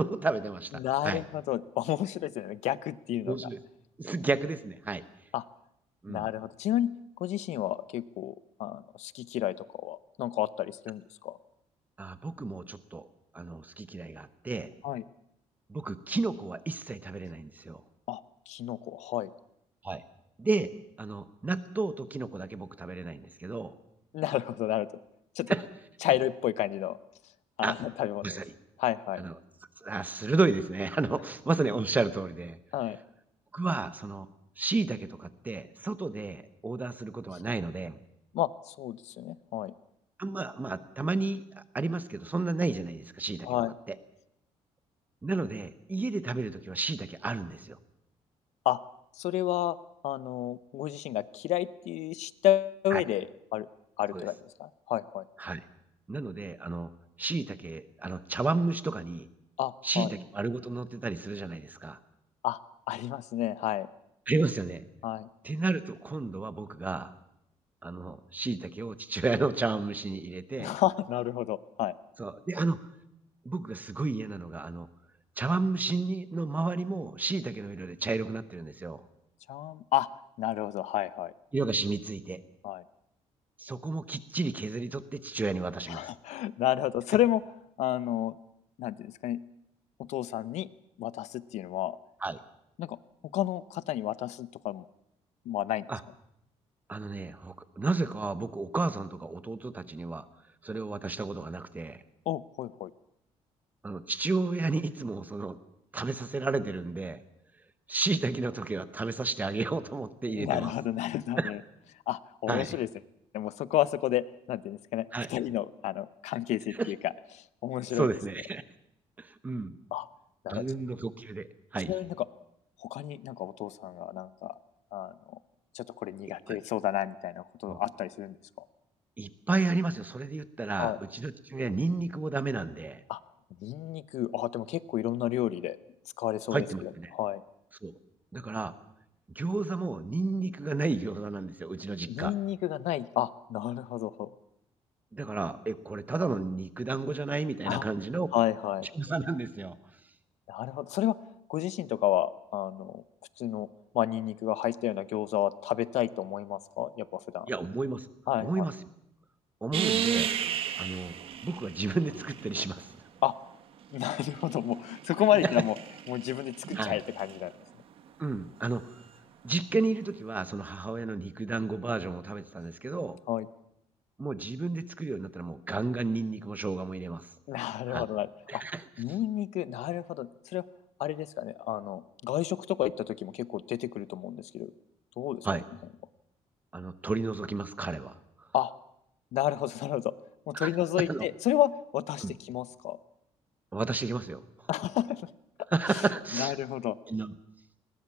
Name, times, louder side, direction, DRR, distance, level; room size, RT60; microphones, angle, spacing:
voice 1, 0.0-0.7 1.0-1.2 3.2-3.6 4.0-5.0 6.0-6.3 12.0-13.1 13.3-14.7 15.7-17.8 19.8-20.0 20.4-20.7 21.0-23.7 25.5-25.6 27.6-27.8 28.2-28.4 29.2-29.3 29.8-32.6 33.5-34.3 34.6-38.0 40.2-41.4 41.7-43.5 43.9-44.0 45.2-47.8 52.9-53.0 54.1-54.3 55.4-55.6 56.1-56.9 57.2-59.3 59.8-62.0 64.3-64.8 65.4-67.1 67.8-70.7 72.2-72.8 73.4-74.9 75.4-79.0 81.5-82.4 83.6-86.1 92.2-92.4 95.9-96.0 96.9-100.2 100.6-102.0 103.8-105.6 105.9-107.2 107.9-110.7 111.4-111.5 112.5-112.7 115.1-115.3 116.7-116.9 117.9-118.6 119.2-119.7 120.5-121.5 121.7-121.9 126.5-126.6 127.7-127.8 129.2-133.0 136.5-137.1 137.8-137.9 138.3-138.7 139.3-142.3 145.1-148.3 148.9-149.8 157.5-158.1 158.4-158.7 159.6-160.3 160.8-161.1 161.4-162.9 165.4-165.5 166.7-167.0 168.2-168.9 169.4-173.2 174.2-177.3 177.9-178.0 178.5-178.8 179.1-179.2 185.4-185.6 186.7-188.1 190.5-190.7 191.1-191.3 192.2-192.3 193.7-194.4 195.7-196.6 197.1-197.3, right 3 dB, 15° right, 13 dB, 1.0 m, -32 dB
voice 2, 0.7-3.4 5.3-5.4 6.1-6.9 7.2-8.3 8.6-11.4 14.8-15.0 18.1-19.3 24.1-24.9 25.4-25.5 26.0-27.0 27.6-28.3 28.8-29.2 32.7-33.0 37.3-37.4 38.3-39.7 43.4-43.7 48.6-48.8 49.2-49.8 50.0-53.7 54.0-55.2 59.6-60.1 62.4-62.6 62.9-63.9 65.0-65.3 70.6-72.0 79.5-80.1 80.4-81.3 82.6-82.8 85.9-87.4 87.8-88.4 88.8-89.4 90.0-90.7 91.0-92.0 92.8-93.0 93.3-94.8 95.5-95.9 102.3-102.9 110.3-111.6 112.1-112.9 113.3-118.1 119.9-120.1 120.4-120.6 121.9-122.1 122.8-124.5 124.9-125.4 125.7-128.6 130.7-131.0 133.1-133.2 133.6-135.8 136.2-137.4 142.1-144.4 147.7-147.8 148.3-148.8 150.5-151.2 151.5-153.0 153.4-153.7 153.9-157.5 158.3-158.7 163.2-163.3 163.9-165.7 166.1-167.5 173.3-173.5 177.5-178.6 179.0-180.6 181.0-184.7 185.2-185.5 188.5-188.7 189.3-190.1 190.5-193.0 194.7-195.3 195.9-196.0 196.3-197.0, left 13 dB, 80° left, 18 dB, 0.8 m, -31 dB
sound 1, 159.7-162.8 163.9-167.4 169.7-169.8, right 9 dB, 55° right, 1.1 m, -34 dB
20.5 x 20.5 x 7.1 m, 0.78 s
cardioid pair, 180°, 12 cm